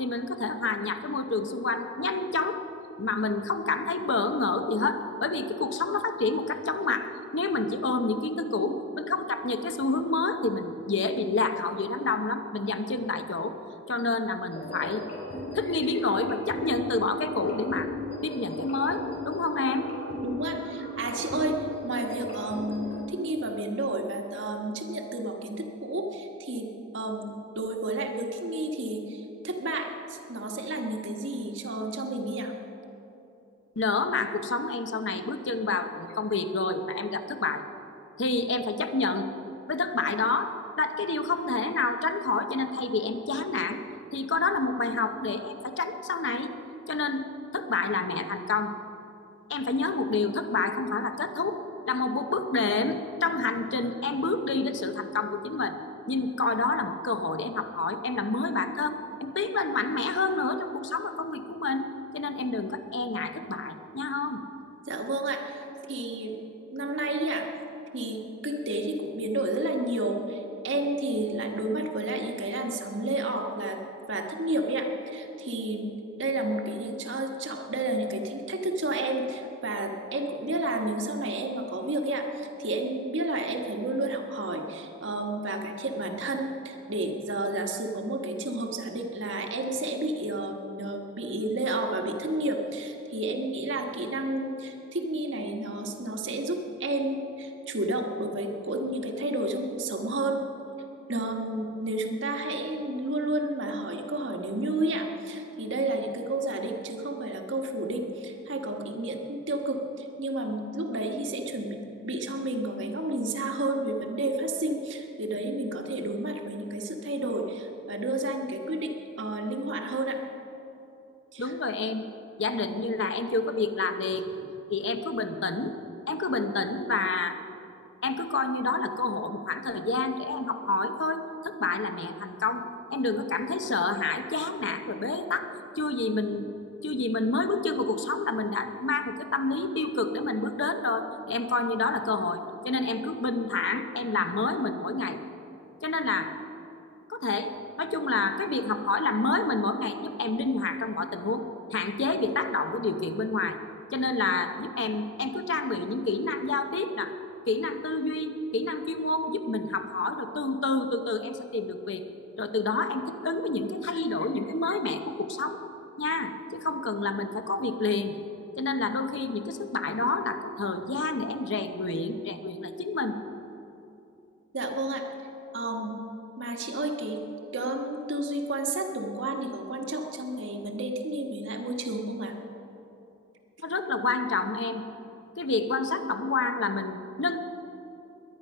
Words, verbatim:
thì mình có thể hòa nhập với môi trường xung quanh nhanh chóng mà mình không cảm thấy bỡ ngỡ gì hết. Bởi vì cái cuộc sống nó phát triển một cách chóng mặt. Nếu mình chỉ ôm những kiến thức cũ, mình không cập nhật cái xu hướng mới thì mình dễ bị lạc hậu giữa đám đông lắm, mình dậm chân tại chỗ. Cho nên là mình phải thích nghi biến đổi và chấp nhận từ bỏ cái cũ để mà tiếp nhận cái mới, đúng không em? Đúng rồi. À chị ơi, ngoài việc um, thích nghi và biến đổi và um, chấp nhận từ bỏ kiến thức cũ thì um, đối với lại việc thích nghi thì thất bại nó sẽ là những cái gì cho cho mình nhỉ? Lỡ mà cuộc sống em sau này bước chân vào công việc rồi mà em gặp thất bại thì em phải chấp nhận với thất bại đó là cái điều không thể nào tránh khỏi. Cho nên thay vì em chán nản thì có đó là một bài học để em phải tránh sau này. Cho nên thất bại là mẹ thành công. Em phải nhớ một điều, thất bại không phải là kết thúc, là một bước đệm trong hành trình em bước đi đến sự thành công của chính mình. Nhưng coi đó là một cơ hội để em học hỏi, em làm mới bản thân, em tiến lên mạnh mẽ hơn nữa trong cuộc sống và công việc của mình. Cho nên em đừng có e ngại thất bại nha không? Dạ vâng ạ. Thì năm nay ạ, thì kinh tế thì cũng biến đổi rất là nhiều. Em thì lại đối mặt với lại những cái làn sóng lay off là và thất nghiệp ạ. Thì đây là một cái những cho trọng đây là những cái thách thức cho em, và em cũng biết là nếu sau này em mà có việc ạ thì em biết là em phải luôn luôn học hỏi uh, và cải thiện bản thân, để giờ giả sử có một cái trường hợp giả định là em sẽ bị uh, bị lay off và bị thất nghiệp thì em nghĩ là kỹ năng thích nghi này nó nó sẽ giúp em chủ động đối với những cái thay đổi trong cuộc sống hơn. Uh, nếu chúng ta hãy luôn luôn mà hỏi những câu hỏi nếu như ạ, thì đây là những cái câu giả định chứ không phải là câu phủ định hay có ý nghĩa tiêu cực, nhưng mà lúc đấy thì sẽ chuẩn bị, bị cho mình có cái góc nhìn xa hơn về vấn đề phát sinh. Từ đấy mình có thể đối mặt với những cái sự thay đổi và đưa ra những cái quyết định uh, linh hoạt hơn ạ. Đúng rồi em, giả định như là em chưa có việc làm liền thì em cứ bình tĩnh, em cứ bình tĩnh và em cứ coi như đó là cơ hội, một khoảng thời gian để em học hỏi thôi. Thất bại là mẹ thành công. Em đừng có cảm thấy sợ hãi, chán nản rồi bế tắc. Chưa gì mình chưa gì mình mới bước chân vào cuộc sống là mình đã mang một cái tâm lý tiêu cực để mình bước đến rồi. Em coi như đó là cơ hội. Cho nên em cứ bình thản, em làm mới mình mỗi ngày. Cho nên là có thể nói chung là cái việc học hỏi làm mới mình mỗi ngày giúp em linh hoạt trong mọi tình huống, hạn chế việc tác động của điều kiện bên ngoài. Cho nên là giúp em em cứ trang bị những kỹ năng giao tiếp nè, kỹ năng tư duy, kỹ năng chuyên môn giúp mình học hỏi, rồi từ từ từ từ em sẽ tìm được việc, rồi từ đó em thích ứng với những cái thay đổi, những cái mới mẻ của cuộc sống nha, chứ không cần là mình phải có việc liền. Cho nên là đôi khi những cái thất bại đó là thời gian để em rèn luyện rèn luyện lại chính mình. Dạ vâng ạ. Um, mà chị ơi, cái, cái tư duy quan sát tổng quan thì có quan trọng trong cái vấn đề thích nghi với lại môi trường không ạ? Nó rất là quan trọng em. Cái việc quan sát tổng quan là mình nâng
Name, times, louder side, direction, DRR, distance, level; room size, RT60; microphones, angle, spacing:
voice 1, 0.0-2.6 3.0-13.5 13.9-15.0 15.5-17.9 18.2-19.9 33.8-37.6 38.2-39.3 39.7-43.8 44.1-46.5 46.9-47.3 47.5-48.8 49.5-51.6 51.9-55.8 56.1-61.9 62.1-64.4 121.4-122.0 122.4-124.3 124.7-125.7 126.1-127.4 128.0-135.5 135.8-136.5 136.8-145.2 145.8-146.3 147.1-151.4 151.7-153.6 153.9-157.1 157.5-162.0 162.4-165.6 166.0-168.2 168.6-173.2 183.6-184.8 185.4-187.4, left 3 dB, 70° left, 9 dB, 0.9 m, -28 dB
sound 1, 14.5-23.0, left 1 dB, 55° left, 3.7 m, -36 dB
voice 2, 20.2-21.6 21.8-27.3 27.5-32.5 64.9-65.6 65.9-66.4 66.7-67.5 67.9-73.8 74.1-75.9 76.2-100.4 101.1-111.8 112.0-120.2 121.3-121.5 174.5-175.1 175.5-176.0 176.4-177.2 177.5-182.3, right 2 dB, 80° right, 3 dB, 1.5 m, -31 dB
21.5 x 9.9 x 5.5 m, 2.9 s
head